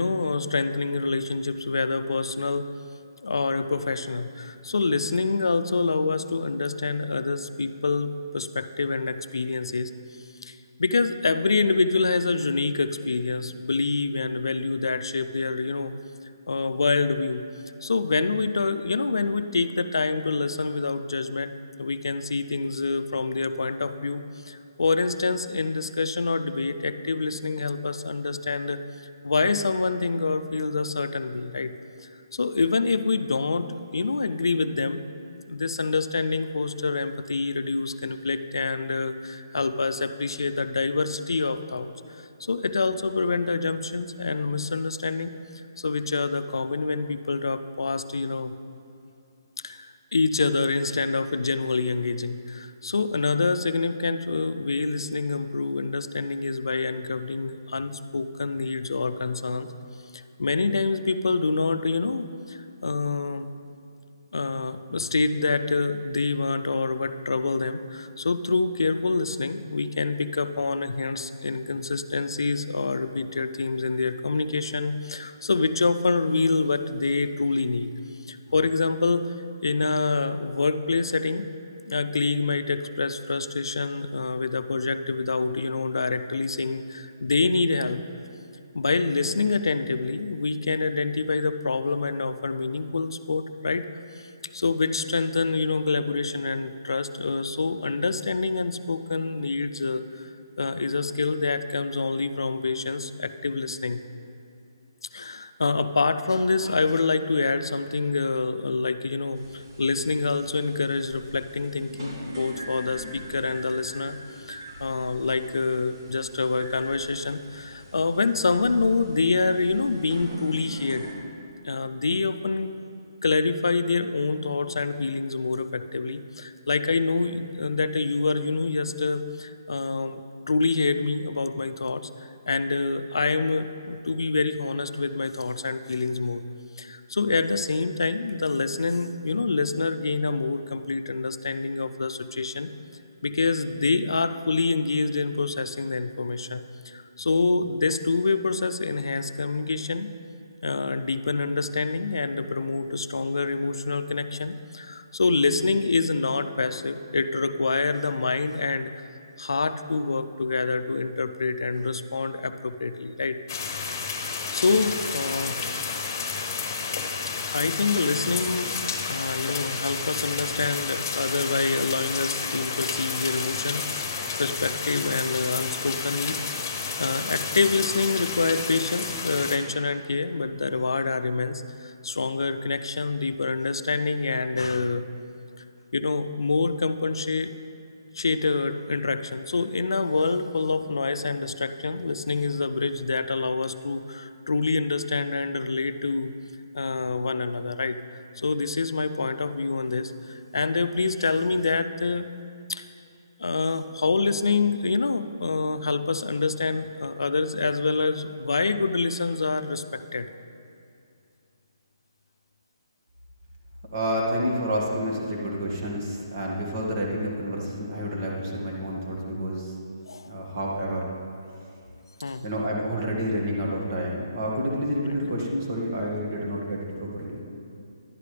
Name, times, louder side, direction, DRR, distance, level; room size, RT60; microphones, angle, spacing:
voice 1, 0.0-2.7 3.2-9.9 10.4-15.9 16.5-17.4 17.8-28.8 29.2-31.7 32.3-35.0 35.5-41.9 42.4-45.3 45.8-48.5 49.6-49.9 50.1-59.7 60.1-63.5 64.3-77.9 78.3-79.3 79.6-81.5 81.9-88.0 88.7-93.9 94.5-100.3 100.6-104.0 105.1-114.2 114.5-121.1 121.6-122.7 123.2-130.2 130.5-132.1 132.5-136.4 136.8-142.7 143.2-150.1 150.6-159.1 159.4-163.4 164.5-165.6 167.5-185.1 185.9-187.5 188.1-196.3 196.7-202.3 202.7-202.8 203.4-210.3 220.1-220.3 222.2-222.5, left 4 dB, 85° left, 11 dB, 0.5 m, -26 dB
sound 1, 109.3-121.1, equal, 65° right, 2.7 m, -42 dB
sound 2, 163.5-179.6, left 5 dB, 45° left, 1.0 m, -31 dB
voice 2, 213.9-219.7 220.2-221.1 222.4-227.4, equal, 40° right, -2 dB, 2.0 m, -29 dB
11.5 x 9.9 x 3.4 m, 2.5 s
hypercardioid pair, 155°, 2 cm